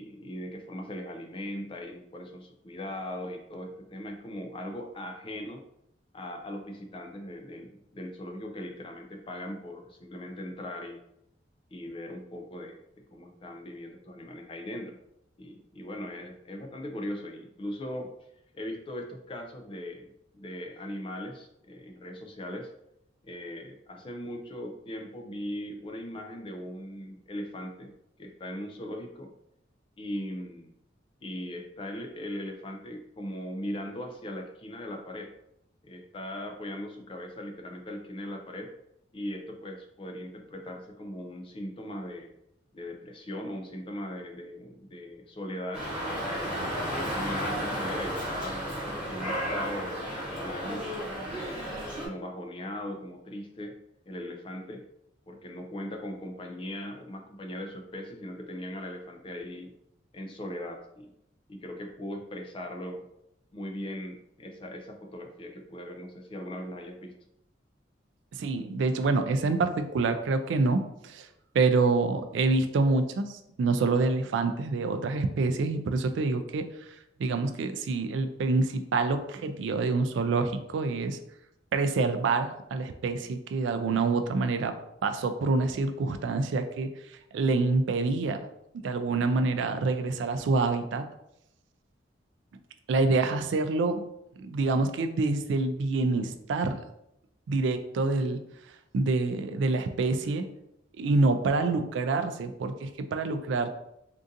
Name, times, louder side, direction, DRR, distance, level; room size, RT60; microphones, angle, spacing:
voice 1, 0.0-5.6 6.1-11.0 11.7-12.8 13.1-15.0 15.4-18.1 18.5-22.7 23.2-27.9 28.2-29.3 30.0-30.7 31.2-35.3 35.8-38.7 39.1-42.3 42.7-45.9 46.3-48.6 49.1-51.0 51.3-51.7 52.0-53.8 54.1-54.8 55.3-59.7 60.1-61.1 61.5-63.0 63.5-67.1, left 1 dB, 30° left, 4 dB, 0.4 m, -39 dB
Dog, 45.7-52.1, equal, 5° right, 1.2 m, -33 dB
voice 2, 68.3-71.3 71.5-73.3 73.6-76.7 77.2-81.2 81.7-84.8 85.0-86.9 87.3-88.5 88.8-91.1 92.9-94.0 94.4-96.8 97.5-98.4 98.9-100.5 101.0-103.7, right 3 dB, 70° right, 8 dB, 0.3 m, -26 dB
3.7 x 2.5 x 2.6 m, 0.81 s
head